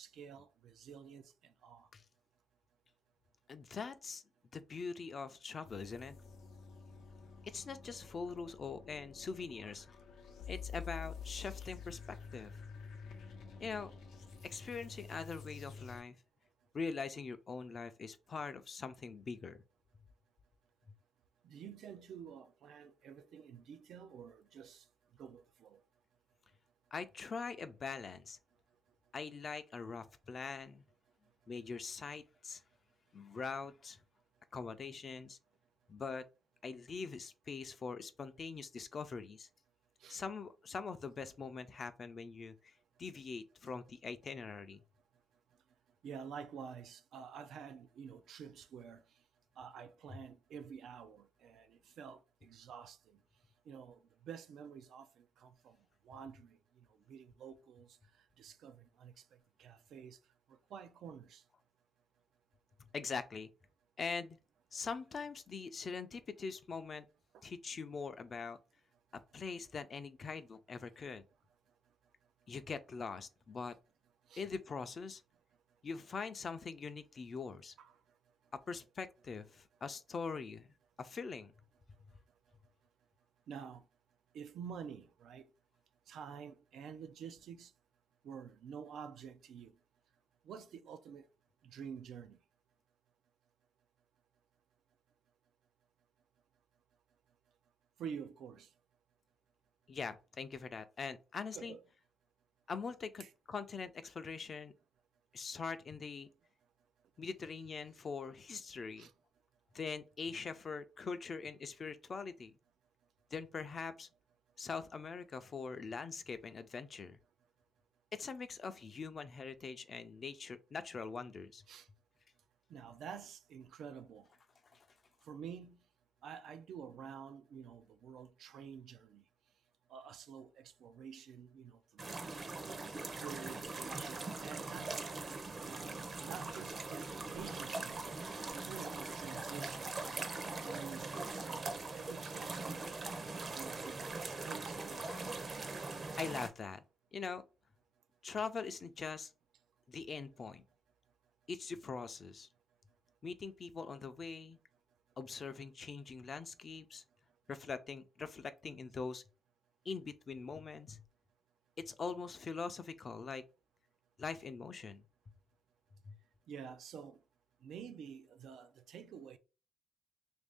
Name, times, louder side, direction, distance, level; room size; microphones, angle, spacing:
voice 1, 0.0-1.9 21.4-24.8 25.2-25.8 40.0-40.2 46.0-49.0 49.6-53.2 53.7-55.8 56.0-58.0 58.4-59.1 59.6-60.2 60.5-61.4 67.3-67.4 74.3-74.5 77.8-78.0 83.5-83.8 84.3-85.5 86.1-87.7 88.2-89.7 90.4-91.2 91.6-92.4 98.0-98.7 101.5-101.8 103.2-103.3 109.0-109.1 121.7-121.9 122.7-124.3 125.3-125.8 126.2-129.2 129.9-132.1 132.6-135.0 135.6-135.9 136.2-138.2 138.6-140.3 140.6-142.9 143.5-144.1 144.4-145.4 166.5-167.2 167.6-169.4, right 7 dB, 80° right, 0.4 m, -50 dB
voice 2, 3.5-4.2 4.5-6.2 7.4-9.9 10.5-12.5 13.6-13.9 14.4-16.2 16.7-19.6 26.9-28.4 29.1-30.8 31.5-32.6 33.1-34.0 34.5-35.4 35.9-36.2 36.6-39.5 40.1-42.7 43.0-44.8 62.9-63.5 64.0-64.4 64.7-67.1 67.4-68.6 69.3-71.2 72.5-73.8 74.4-75.2 75.8-77.7 78.7-80.7 81.0-81.5 99.9-101.8 102.7-104.7 105.3-106.3 107.2-109.1 109.7-112.5 113.3-114.1 114.6-117.2 118.1-121.6 124.7-124.9 144.9-145.3 146.2-146.8 147.1-147.4 148.2-149.3 149.9-150.6 151.5-152.5 153.2-154.6 155.2-157.0 157.5-159.2 159.9-161.0 161.8-163.4 164.2-165.0 166.1-166.2, left 5 dB, 45° left, 0.4 m, -43 dB
sound 1, 5.6-16.0, left 6 dB, 85° left, 0.6 m, -49 dB
Bubbles in Creek -Preview-, 132.0-146.5, right 3 dB, 40° right, 0.6 m, -42 dB
3.2 x 2.6 x 3.5 m
cardioid pair, 115°, 0 cm